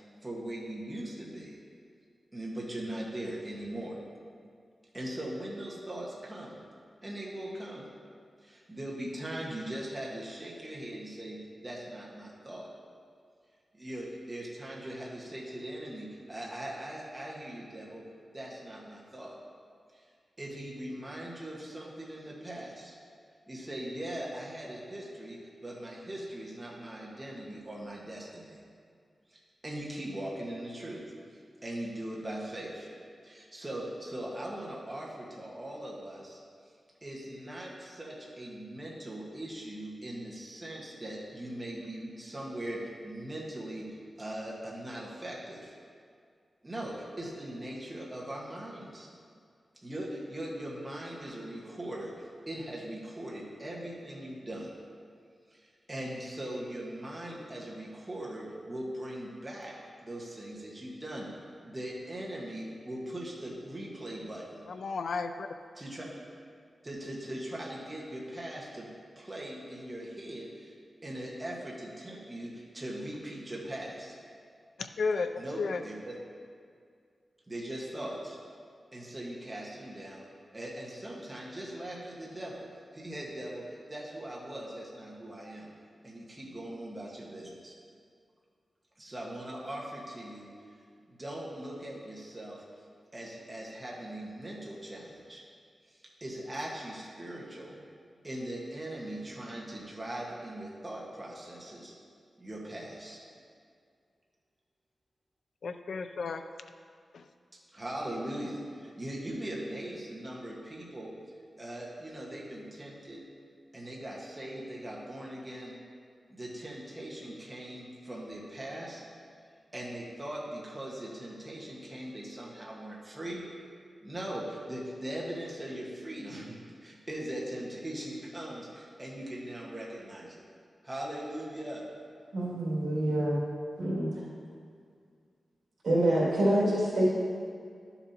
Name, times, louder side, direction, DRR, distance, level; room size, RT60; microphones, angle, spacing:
voice 1, 0.2-1.5 2.3-4.0 4.9-6.6 7.0-7.8 8.4-11.4 11.6-12.7 13.7-18.0 18.3-19.3 19.9-20.0 20.4-22.9 23.5-28.6 29.3-31.0 31.6-32.9 33.2-36.4 37.0-43.8 44.2-45.8 46.6-49.1 49.8-54.7 55.5-59.8 60.0-61.3 61.6-64.6 65.7-66.1 66.8-68.9 69.2-70.7 71.0-74.2 75.4-76.1 77.5-78.4 78.9-80.2 80.5-82.7 82.9-85.7 86.0-87.7 89.0-90.5 91.1-92.6 93.1-95.4 95.9-97.8 98.2-101.9 102.4-103.2 107.7-111.1 111.6-113.2 113.7-115.7 116.3-119.0 119.7-123.4 124.0-130.3 130.8-131.8, right 1 dB, 20° right, -4 dB, 1.4 m, -40 dB
voice 2, 64.7-65.5 74.8-75.8 105.6-106.5 107.1-107.2, left 4 dB, 80° left, 8 dB, 0.4 m, -33 dB
voice 3, 132.3-133.4 133.8-134.1 135.8-137.1, right 1 dB, 80° right, -8 dB, 2.3 m, -26 dB
11.5 x 7.0 x 2.9 m, 2.2 s
wide cardioid pair, 130°, 0 cm